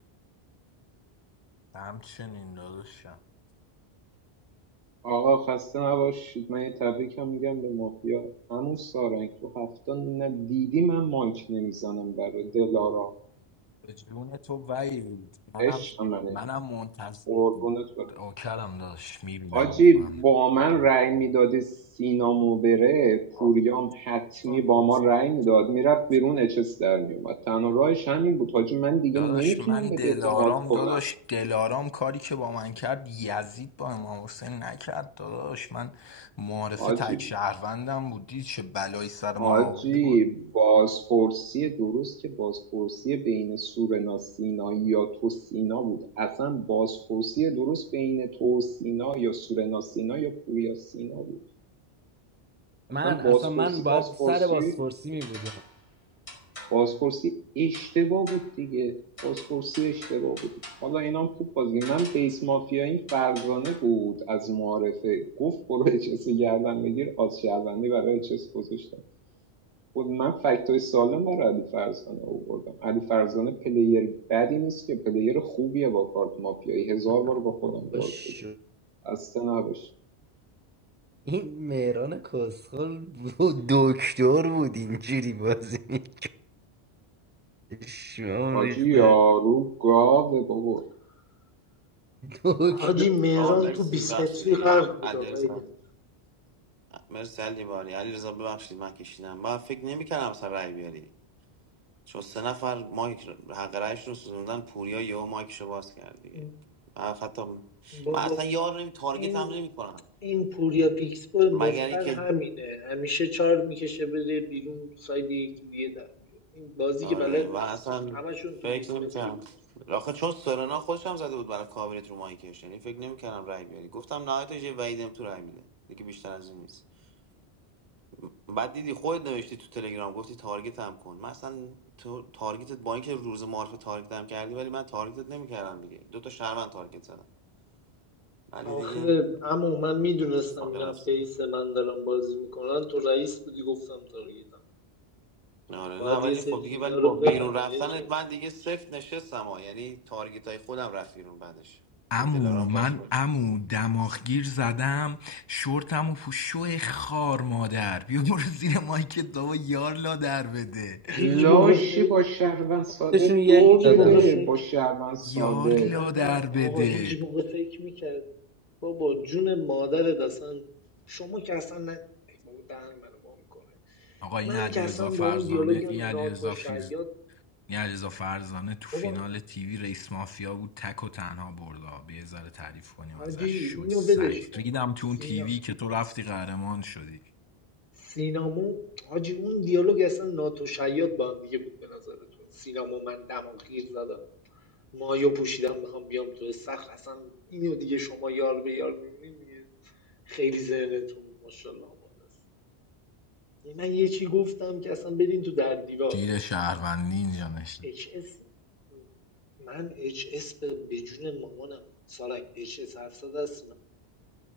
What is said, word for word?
همچنین داداشم. آقا خسته نباشید. من یه تبریکم میگم به مافیا. همون سارنگ تو هفته ندیدی من مایک نمیزنم برای دلارا. به جون تو وحید. منم منم منتظر قربونت برم. اوکرم داشت میبینم. آجی با من رأی میداده سینامو بره، پوریام حتمی با ما رأی میداد، میرفت بیرون اچس در میومد. تنها راهش همین بود. حاجی من دیگه نمیتونم به دلارام داداش. دلارام کاری که با من کرد یزید با امام حسین نکرد داداش. من معارفه تک شهروندم بود. دید چه بلایی سر ما آجی بازپرسی درست که بازپرسی بین سورنا سینا یا تو سینا بود. اصلا بازپرسی درست بین تو سینا یا سورنا سینا یا پوریا سینا بود. من اصلا من باید سر بازپرسی می بودم. بازپرسی اشتباه بود دیگه. بازپرسی اشتباه بود. حالا اینام خوب بازی. من بیس مافیایی فرزانه بود از معارفه. گفت برو اچس گردن بگیر. آز شهروندی برای اچس گذاشتم. خود من فکتای سالم برای علی فرزانه آوردم. علی فرزانه پلیر بدی نیست که، پلیر خوبیه با کارت مافیایی. هزار بار با خودم باش اصلا نباش. این مهران کسخل دکتر بود اینجوری بازی میکرد. حاجی یارو گاوه بابا. حاجی مهران تو بیست متری قرد بود. مرسی علی باری. علی رضا ببخشید من کشیدم. من فکر نمی‌کردم مثلا رأی بیاری. چون سه نفر مایک حق رأیش رو سوزوندن، پوریا یهو مایکشو باز کرد دیگه. من حتی من اصلا یار نمی تارگت هم نمی‌کنم. این پوریا پیکس بول مگر که همینه. همیشه چهار میکشه بره بیرون ساید یک دیگه در. این بازی که بلد همشون فکر نمی‌کردم. آخه چون سرنا خودش هم زده بود برای کاورت رو مایکش. یعنی فکر نمی‌کردم رأی بیاری. گفتم نهایتش یه وحیدم تو رأی میده. دیگه بیشتر از این نیست. بعد دیدی خودت نوشتی تو تلگرام گفتی تارگت هم کن. من اصلا تو تارگتت با اینکه روز معارفه تارگت هم کردی ولی من تارگتت نمی‌کردم دیگه. دو تا شهروند تارگت زدم. آخه اما من میدونستم من فیس من دارم بازی میکنن. تو رئیس بودی گفتم تارگتم. آره نه ولی خب دیگه ولی با بیرون رفتن من دیگه صفر نشستم ها. یعنی تارگتای خودم رفت بیرون بعدش. عمو من عمو دماغگیر زدم شورتمو پوشوی خار مادر. بیا برو زیر مایکت بابا یار لا در بده. لاشی با شهروند ساده دو با شهروند ساده یار لا در بده. هیچ موقع فکر میکرد بابا جون مادرت اصلا شما که اصلا نه دهن منو با میکنه. آقا این علیرضا فرزانه این علیرضا فرزانه این علیرضا فرزانه تو فینال تیوی رئیس مافیا بود تک و تنها بردا. به یه ذره تعریف کنیم ازش. ریدم تو اون تیوی که تو رفتی قهرمان شدی. سینامو حاجی اون دیالوگ اصلا ناتو شیاد با هم دیگه بود به نظرتون؟ سینامو من دماغگیر زدم مایو پوشیدم میخوام بیام تو صخر. اصلا اینو دیگه شما یار به یار میبینید دیگه. خیلی ذهنتون ماشاءالله من یه چی گفتم که اصلا برین تو در دیوار. شیر شهروندی اینجا نشد. اچ اس من اچ اس به جون مامانم سارنگ اچ اس حرف زده است.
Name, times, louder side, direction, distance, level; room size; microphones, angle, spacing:
voice 1, 1.7-3.2 14.1-15.2 15.5-15.8 16.3-17.1 17.6-17.7 18.1-19.7 23.4-23.5 24.5-24.7 29.2-40.2 152.1-161.2 165.3-167.2 174.2-176.9 177.7-187.2 206.1-207.8, left 6 dB, 30° left, 0.6 m, -31 dB
voice 2, 5.0-13.1 15.6-16.4 17.3-18.1 19.5-21.7 22.0-31.0 36.8-37.2 39.4-51.4 53.0-54.7 56.7-60.5 60.8-69.0 69.9-78.3 79.1-79.9 88.5-90.8 161.2-165.9, right 6 dB, 75° right, 1.0 m, -25 dB
voice 3, 52.9-55.5 77.6-78.6 81.3-86.0 87.8-89.1 92.2-93.1 163.1-164.2, right 3 dB, 20° right, 0.3 m, -27 dB
sound 1, 55.2-55.8 56.3-56.9 57.7-58.0 58.3-58.6 59.2-60.9 61.8-62.3 63.1-63.8, left 1 dB, 85° left, 5.6 m, -43 dB
voice 4, 92.7-95.7 106.3-106.5 107.9-108.4 109.2-109.5 110.2-116.1 116.5-117.5 118.1-119.3 138.6-144.4 146.0-148.0 161.1-162.1 163.5-164.5 165.8-168.2 168.8-170.6 171.1-172.0 172.4-173.3 174.4-177.1 178.9-179.2 183.1-184.7 185.2-185.5 188.0-188.8 189.1-192.2 192.6-194.2 194.9-199.6 200.3-201.9 203.6-206.2 207.8-208.2 208.9-209.0 209.6-211.8 212.1-213.7, left 4 dB, 50° left, 1.8 m, -28 dB
voice 5, 93.4-94.7 95.0-95.6 97.1-101.1 102.1-106.4 107.0-110.0 111.5-112.2 117.0-118.2 118.6-125.6 125.9-126.8 128.2-137.2 138.5-139.1 140.6-141.1 145.7-151.8 152.1-153.1, right 6 dB, 45° right, 1.0 m, -34 dB
14.5 x 10.5 x 7.6 m
omnidirectional pair, 1.1 m